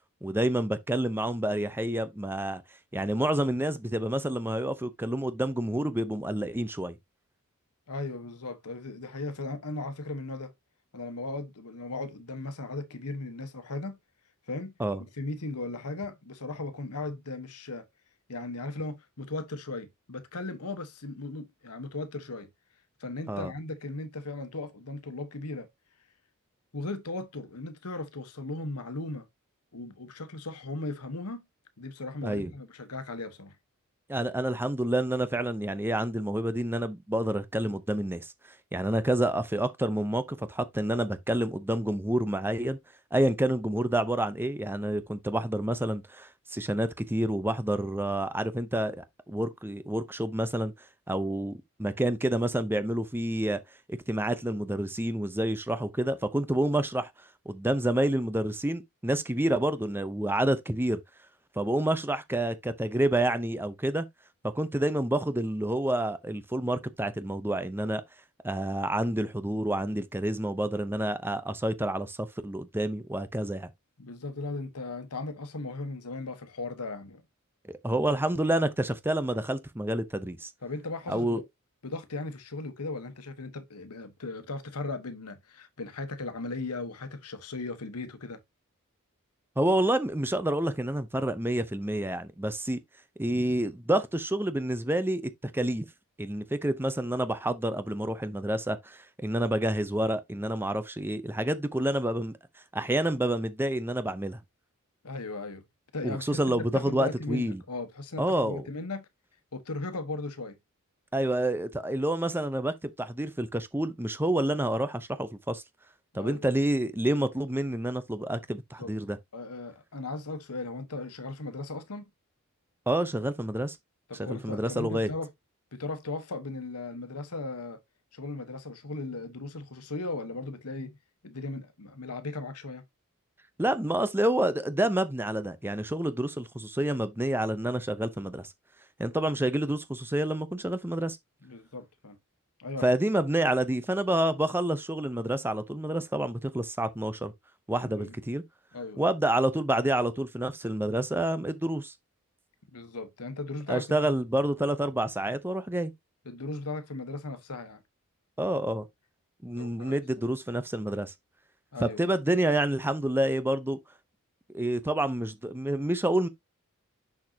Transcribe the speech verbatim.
ودايما بتكلم معاهم بأريحية. ما يعني معظم الناس بتبقى مثلا لما هيقفوا يتكلموا قدام جمهور بيبقوا مقلقين شوية. ايوه بالظبط، دي دي حقيقه فعلا. انا على فكره من النوع ده. انا لما بقعد لما بقعد قدام مثلا عدد كبير من الناس او حاجه، فاهم، اه. في ميتنج ولا حاجه، بصراحه بكون قاعد مش يعني عارف لو متوتر شويه بتكلم، اه بس م... م- يعني متوتر شويه. فان انت اه. عندك ان انت فعلا تقف قدام طلاب كبيره، وغير التوتر ان انت تعرف توصل لهم معلومه وب- وبشكل صح هم يفهموها، دي بصراحه من الحاجات اللي ايوه. انا بشجعك عليها بصراحه. انا انا الحمد لله ان انا فعلا يعني ايه عندي الموهبه دي ان انا بقدر اتكلم قدام الناس. يعني انا كذا في اكتر من موقف اتحط ان انا بتكلم قدام جمهور معين، ايا كان الجمهور ده عباره عن ايه. يعني أنا كنت بحضر مثلا سيشنات كتير، وبحضر آه، عارف انت ورك ورك شوب مثلا، او مكان كده مثلا بيعملوا فيه اجتماعات للمدرسين وازاي يشرحوا كده. فكنت بقوم اشرح قدام زمايلي المدرسين، ناس كبيره برضو إن- وعدد كبير. فبقوم اشرح ك... كتجربه يعني او كده. فكنت دايما باخد اللي هو الفول مارك بتاعت الموضوع، ان انا آه عندي الحضور وعندي الكاريزما وبقدر ان انا آه اسيطر على الصف اللي قدامي وهكذا يعني. بالظبط. لا ده انت انت عندك اصلا موهبه من زمان بقى في الحوار ده يعني. هو الحمد لله انا اكتشفتها لما دخلت في مجال التدريس. طب انت بقى حاسس ب- او بضغط يعني في الشغل وكده، ولا انت شايف ان انت ب- بت- بتعرف تفرق بين بين حياتك العمليه وحياتك الشخصيه في البيت وكده؟ هو والله م- مش هقدر اقول لك ان انا مفرق مية في المية يعني، بس إيه ضغط الشغل بالنسبه لي التكاليف، ان فكره مثلا ان انا بحضر قبل ما اروح المدرسه، ان انا بجهز ورق، ان انا ما اعرفش ايه الحاجات دي كلها، انا ببقى م- احيانا ببقى متضايق ان انا بعملها. ايوه ايوه، بت... يعني وخصوصا بتحس ان لو هي بتاخد بتاخد وقت وقت طويل. منك، اه بتحس انها بتاخد وقت اه. منك وبترهقك برضو شويه. ايوه. ت- اللي هو مثلا انا بكتب تحضير في الكشكول مش هو اللي انا هروح اشرحه في الفصل. طب انت ايوه ليه ليه مطلوب مني ان انا اطلب اكتب التحضير بالظبط. ده؟ آه، آه، انا عايز اسالك سؤال، هو انت شغال في مدرسه اصلا؟ اه، شغال في مدرسه. طب شغال كويس. في طب مدرسه انت لغات. بتعرف بتعرف توفق بين ال- المدرسه، شغل المدرسه وشغل الدروس الخصوصيه، ولا برضو بتلاقي الدنيا من... ملعبكه معاك شويه؟ لا، ما اصل هو ده ده مبني على ده. يعني شغل الدروس الخصوصيه مبنيه على ان انا شغال في مدرسه. يعني طبعا مش هيجي لي دروس خصوصيه لما اكون شغال في مدرسه. بالظبط فاهم. ايوه عشان. فدي مبنيه على دي. فانا ب- بخلص شغل المدرسه على طول. المدرسه طبعا بتخلص الساعه اتناشر، واحده ايوه بالكتير. ايوه وابدا على طول بعديها على طول في نفس المدرسه الدروس. بالظبط. يعني انت الدروس بتاعتك في اشتغل الم- برضو ثلاث اربع ساعات واروح جاي. الدروس بتاعتك في المدرسه نفسها يعني؟ اه. اه. طب ن- ندي كويس والله. الدروس في نفس المدرسه. ايوه فبتبقى الدنيا يعني الحمد لله ايه برضو. إيه طبعا مش م- مش هقول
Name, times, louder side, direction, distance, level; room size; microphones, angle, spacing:
voice 1, 0.2-2.6 2.9-7.0 14.8-15.0 23.3-23.5 32.2-32.5 34.1-38.3 38.7-42.8 43.1-50.7 51.1-53.6 53.9-57.1 57.5-61.0 61.6-64.1 64.4-68.0 68.4-73.7 77.8-80.5 81.1-81.4 89.6-92.8 93.2-95.9 96.2-102.3 102.7-104.4 106.0-107.6 108.2-108.7 111.1-115.6 116.1-119.2 122.9-123.8 124.2-125.1 133.6-138.5 139.0-141.2 142.8-147.3 147.7-148.4 149.0-151.9 153.7-155.9 158.4-158.9 159.4-161.1 161.8-163.8 164.5-166.3, right 1 dB, 10° right, 0.7 m, -28 dB
voice 2, 7.9-10.5 10.9-14.0 14.5-14.7 15.0-17.9 18.3-22.5 23.0-25.7 26.7-29.3 29.7-31.4 31.8-33.5 74.0-77.2 80.6-81.4 81.8-88.4 105.0-105.6 105.9-109.1 109.5-110.6 116.1-116.6 118.8-118.9 119.3-122.0 124.1-125.3 125.7-127.8 128.1-131.0 131.2-132.8 141.4-142.2 142.6-142.9 147.8-148.1 148.7-149.0 152.7-154.1 156.2-157.8 159.6-160.0 161.7-162.1, left 2 dB, 90° left, 1.2 m, -37 dB
6.4 x 6.4 x 2.8 m
head